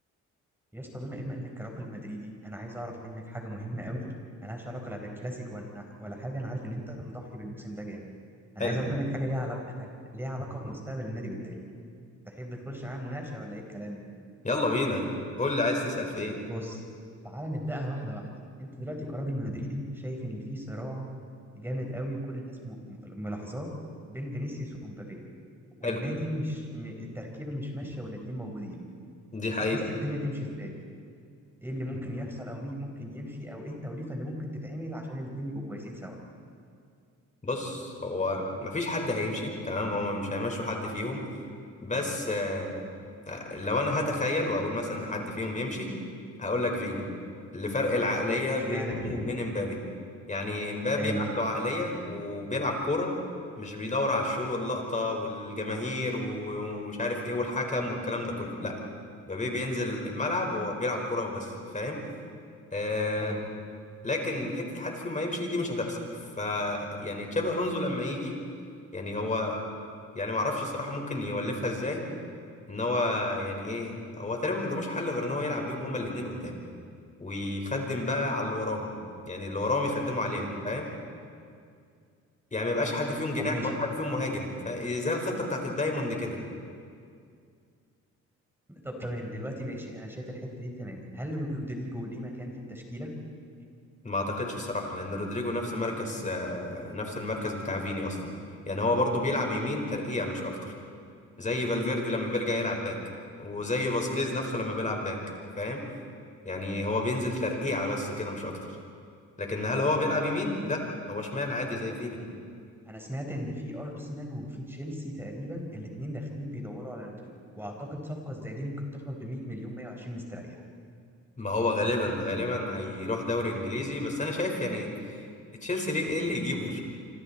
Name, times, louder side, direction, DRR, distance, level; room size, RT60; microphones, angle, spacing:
voice 1, 0.7-4.1 4.4-8.0 8.5-11.6 12.3-14.0 16.5-16.8 17.2-18.3 18.6-21.1 21.5-23.7 24.1-25.2 25.8-28.9 29.7-30.7 31.6-36.2 48.7-49.2 51.0-51.2 63.2-63.4 80.4-80.5 83.4-83.8 88.7-93.1 112.9-117.2 117.5-120.6, equal, 5° right, 1 dB, 4.6 m, -36 dB
voice 2, 14.4-15.0 15.4-16.4 25.8-26.0 29.3-29.9 37.4-41.2 41.8-42.8 43.3-45.9 46.4-47.0 47.5-49.8 50.3-53.1 53.6-58.8 59.3-62.0 62.7-63.3 64.0-66.0 66.4-68.4 68.9-69.6 70.1-72.0 72.7-76.5 77.2-78.9 79.2-80.9 82.5-86.4 94.0-98.2 98.7-100.7 101.4-103.0 103.4-105.2 105.6-105.8 106.4-108.6 109.4-110.8 111.1-112.2 121.4-125.3 125.6-126.8, left 2 dB, 25° left, 1 dB, 4.8 m, -30 dB
26.5 x 26.0 x 4.4 m, 2.3 s
cardioid pair, 90°, 30 cm